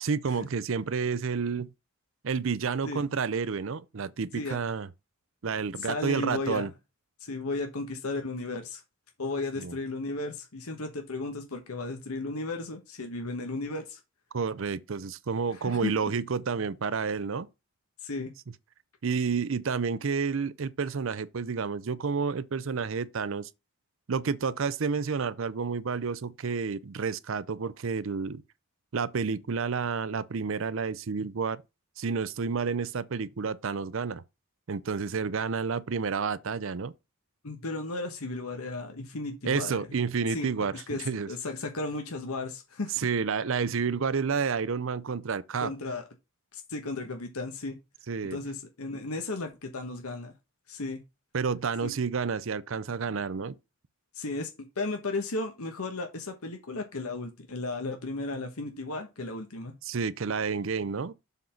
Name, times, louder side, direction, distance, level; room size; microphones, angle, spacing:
voice 1, 0.0-1.7 2.2-4.9 5.4-6.7 9.6-9.8 14.3-17.5 19.0-23.5 24.1-28.4 28.9-31.6 32.0-34.2 34.7-36.9 39.4-41.3 43.0-45.7 48.1-48.4 51.3-53.5 59.8-61.1, right 5 dB, 60° right, 0.5 m, -30 dB
voice 2, 5.8-6.7 7.2-8.8 9.2-14.0 15.5-16.1 18.0-18.3 37.4-39.9 40.3-42.9 45.6-46.0 46.5-47.8 48.3-50.3 50.7-51.0 51.8-51.9 54.1-54.5 54.8-59.7, left 2 dB, 80° left, 1.1 m, -35 dB
7.2 x 3.9 x 5.7 m
head